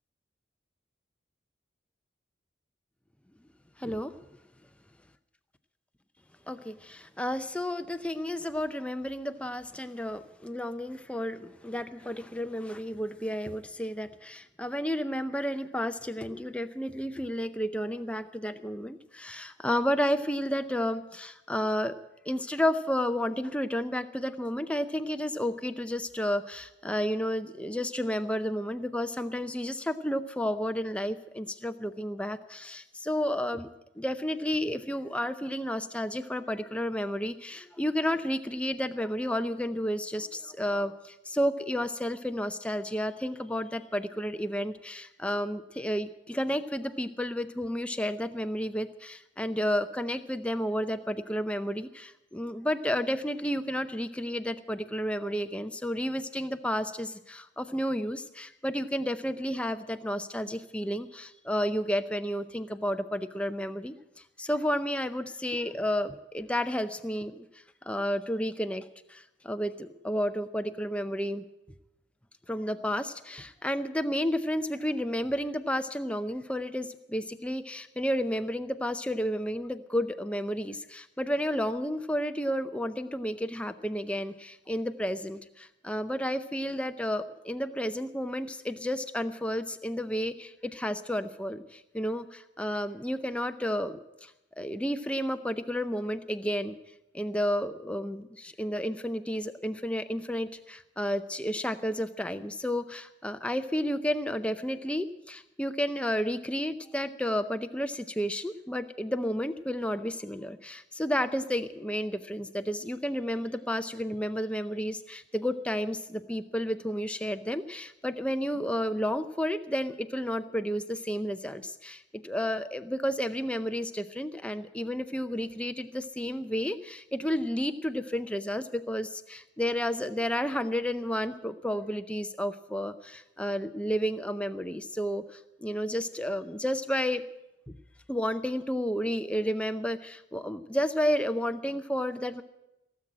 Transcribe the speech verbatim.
Hello? Okay. Uh, so the thing is about remembering the past and uh, longing for that particular memory would be, I would say that uh, when you remember any past event, you definitely feel like returning back to that moment. Uh, but I feel that uh, uh, instead of uh, wanting to return back to that moment, I think it is okay to just, uh, uh, you know, just remember the moment, because sometimes you just have to look forward in life instead of looking back. So um, definitely, if you are feeling nostalgic for a particular memory, you cannot recreate that memory. All you can do is just uh, soak yourself in nostalgia, think about that particular event, um, th- uh, connect with the people with whom you share that memory with, and uh, connect with them over that particular memory. Mm, but uh, definitely you cannot recreate that particular memory again, so revisiting the past is of no use. But you can definitely have that nostalgic feeling uh, you get when you think about a particular memory. So for me, I would say uh, it- that helps me uh, to reconnect uh, with about a particular memory from the past. And the main difference between remembering the past and longing for it is basically, when you're remembering the past, you're remembering the good uh, memories, but when you're longing for it, you're wanting to make it happen again in the present. Uh, but I feel that uh, in the present moments, it just unfolds in the way it has to unfold. You know, um, you cannot uh, uh, reframe a particular moment again in the um, in the infinities infinite infinite uh, ch- shackles of time. So uh, I feel you can uh, definitely, you can uh, recreate that uh, particular situation, but at the moment will not be similar. So that is the main difference. That is, you can remember the past, you can remember the memories, the good times, the people with whom you shared them, but when you uh, long for it, then it will not produce the same results. It uh, because every memory is different, and even if you recreate it the same way, it will lead to different results, because there is there are one hundred one pro- probabilities of uh, uh, living a memory. So you know, just um, just by wanting to re- remember, um, just by wanting for that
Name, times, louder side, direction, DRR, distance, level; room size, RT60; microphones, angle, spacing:
voice 1, 3.8-4.1 6.5-21.9 22.3-33.7 34.0-63.9 64.4-67.4 67.8-71.4 72.5-94.3 94.6-96.8 97.1-137.2 137.7-137.8 138.1-142.4, equal, 5° left, 9 dB, 0.6 m, -31 dB
17.0 x 7.7 x 9.8 m, 0.92 s
head